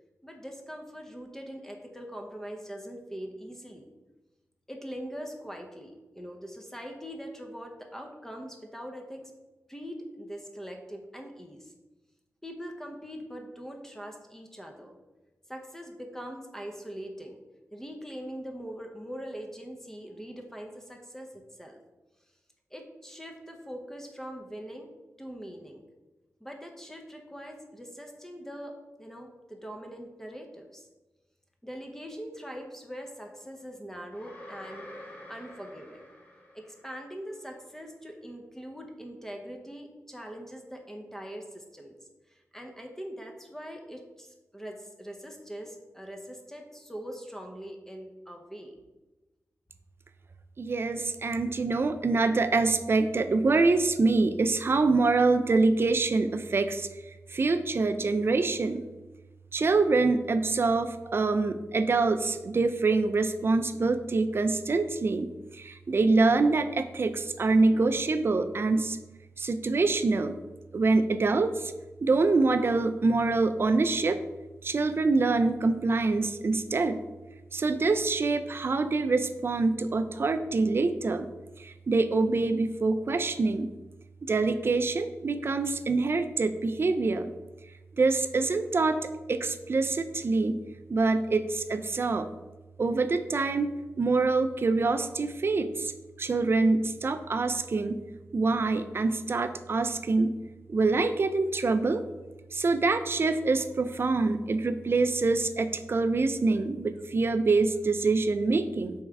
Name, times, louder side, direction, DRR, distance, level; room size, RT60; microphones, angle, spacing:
voice 1, 0.2-3.9 4.7-9.3 9.7-11.7 12.4-15.0 15.5-17.4 17.7-21.8 22.7-24.9 25.2-25.8 26.4-30.9 31.6-34.9 35.3-36.1 36.5-41.9 42.3-48.8, equal, 5° left, 2 dB, 0.6 m, -42 dB
sound 1, 34.1-37.2, left 1 dB, 25° left, 1.0 m, -47 dB
voice 2, 50.6-58.8 59.5-69.0 69.4-70.4 70.7-71.7 72.0-74.2 74.6-77.0 77.5-81.3 81.6-83.7 84.2-87.3 87.9-90.6 90.9-92.3 92.8-95.9 96.2-98.0 98.3-100.3 100.7-102.0 102.5-108.9, right 3 dB, 45° right, 9 dB, 0.3 m, -25 dB
3.6 x 3.1 x 4.5 m, 1.1 s
wide cardioid pair, 90°, 6 cm